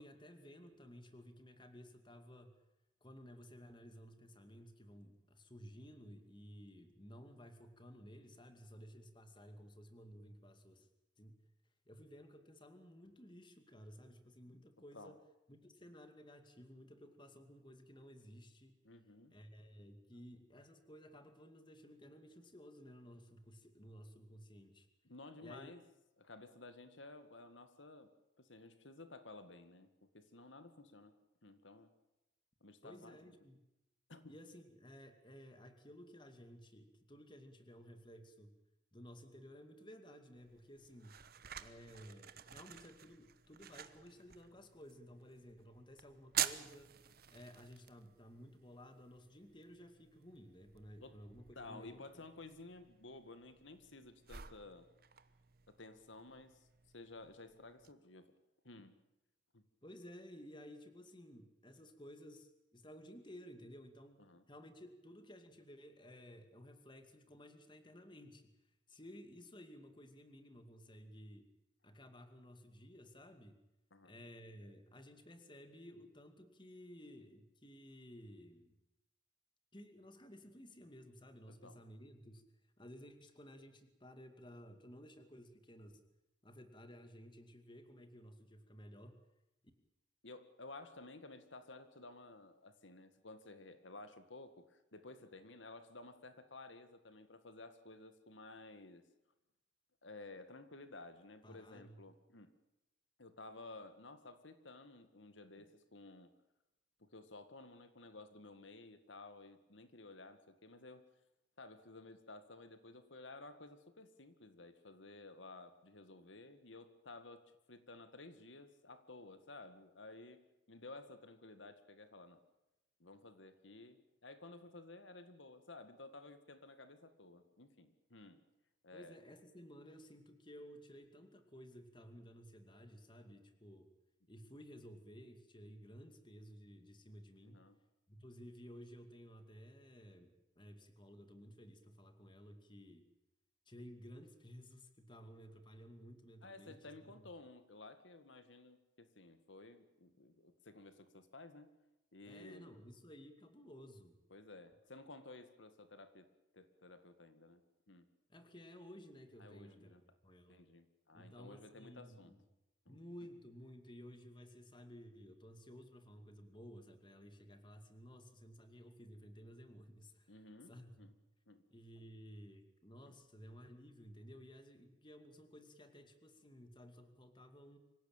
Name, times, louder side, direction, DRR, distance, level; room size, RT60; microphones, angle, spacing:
voice 1, 0.0-2.6 3.0-10.9 11.2-11.4 11.9-15.2 15.5-18.8 19.3-24.9 25.4-25.7 32.8-33.6 34.3-38.5 38.9-41.2 41.6-46.9 47.3-52.2 59.8-68.5 68.9-71.5 71.8-73.6 74.0-78.8 79.7-86.0 86.4-89.2 101.4-102.0 128.9-133.9 134.3-137.6 138.1-143.0 143.7-147.2 152.2-154.2 158.3-160.6 161.1-162.4 162.9-171.1 171.7-177.8, equal, 25° left, 8 dB, 2.4 m, -56 dB
voice 2, 18.8-19.3 25.0-25.8 26.2-28.1 28.4-31.1 31.4-31.9 32.6-33.3 34.1-34.3 51.0-51.2 51.6-54.9 55.7-56.7 56.9-58.3 58.6-59.0 59.5-59.6 64.2-64.4 73.9-74.1 81.5-81.8 90.2-99.0 100.0-102.5 103.2-106.3 107.0-111.1 111.6-120.4 120.7-122.4 123.0-128.4 128.8-129.2 137.4-137.8 146.4-151.7 152.1-152.8 154.3-156.3 156.5-157.6 157.9-158.1 159.4-160.0 160.5-162.3 162.9-163.0 170.3-171.1 171.5-171.6 173.1-173.2, left 2 dB, 75° left, 10 dB, 1.9 m, -54 dB
sound 1, 40.4-57.9, right 11 dB, 50° right, 1.1 m, -49 dB
25.5 x 17.0 x 9.0 m, 0.92 s
head